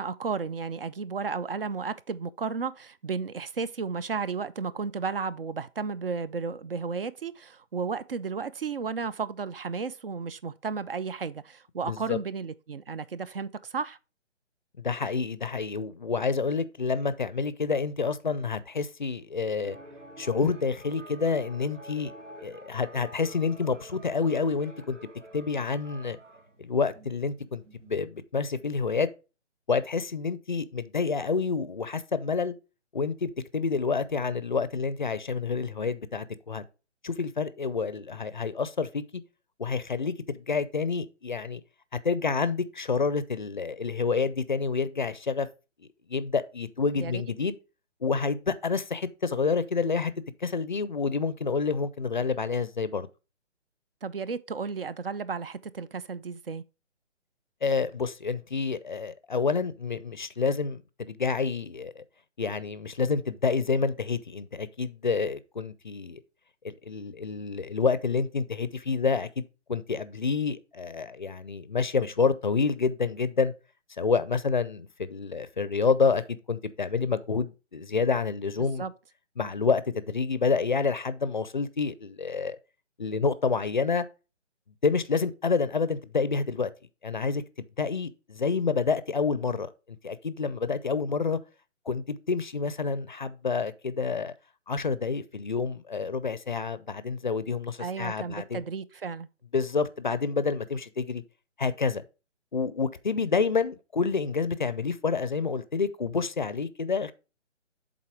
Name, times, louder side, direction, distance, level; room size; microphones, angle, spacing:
voice 1, 0.0-14.0 46.9-47.2 54.0-56.6 78.6-78.9 97.8-99.3, right 5 dB, 50° right, 0.5 m, -33 dB
voice 2, 11.8-12.2 14.8-19.8 20.2-22.1 22.4-25.0 25.3-26.2 26.6-29.1 29.7-32.5 32.9-36.6 37.0-39.2 39.6-41.6 42.0-45.5 45.8-47.6 48.0-50.1 50.4-53.1 57.6-62.0 62.4-66.2 66.8-69.4 69.7-73.5 74.0-76.2 76.5-78.9 79.4-82.6 83.0-84.0 84.8-86.7 87.0-87.4 87.8-91.4 91.9-94.3 94.7-98.6 99.5-101.2 101.6-102.0 102.5-107.1, left 5 dB, 40° left, 0.5 m, -28 dB
sound 1, 19.6-27.9, right 1 dB, 80° right, 2.2 m, -48 dB
7.5 x 4.0 x 4.8 m
hypercardioid pair, 165°, 36 cm